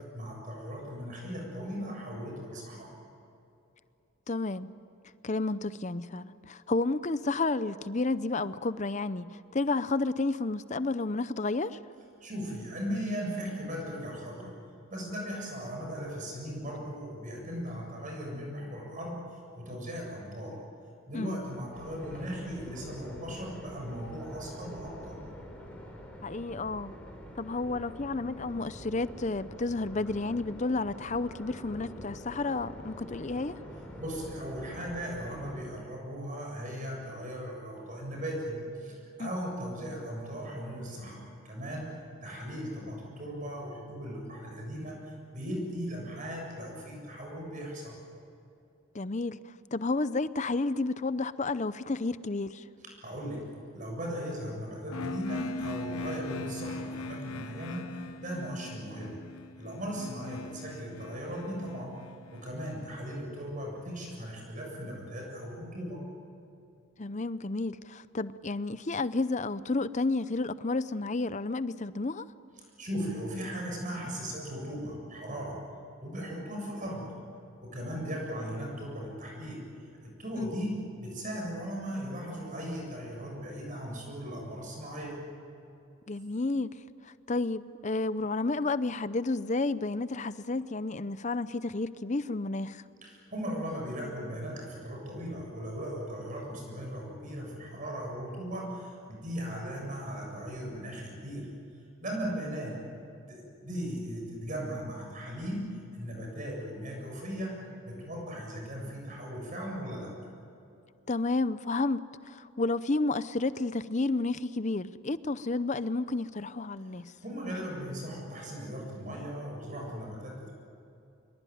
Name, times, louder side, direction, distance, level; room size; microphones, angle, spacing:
voice 1, 0.1-2.9 12.2-14.5 14.9-19.3 19.5-20.6 21.1-25.2 34.0-41.9 42.2-48.0 53.0-53.4 53.7-59.2 59.6-62.0 62.3-66.0 72.8-75.6 76.0-77.1 77.6-79.6 80.0-85.2 93.0-101.5 102.0-102.8 103.3-105.7 105.9-107.6 107.8-110.1 117.2-120.5, equal, 35° right, 7.5 m, -38 dB
voice 2, 4.3-4.7 5.2-11.8 21.1-21.4 26.2-27.0 27.4-33.6 39.2-39.3 48.9-49.4 49.7-52.6 67.0-72.2 80.4-80.5 86.1-86.8 87.0-92.8 111.1-117.1, left 3 dB, 35° left, 0.6 m, -31 dB
sound 1, 21.7-35.6, equal, 5° left, 4.4 m, -46 dB
sound 2, 54.9-62.7, left 2 dB, 90° left, 0.8 m, -40 dB
24.5 x 23.0 x 9.4 m
head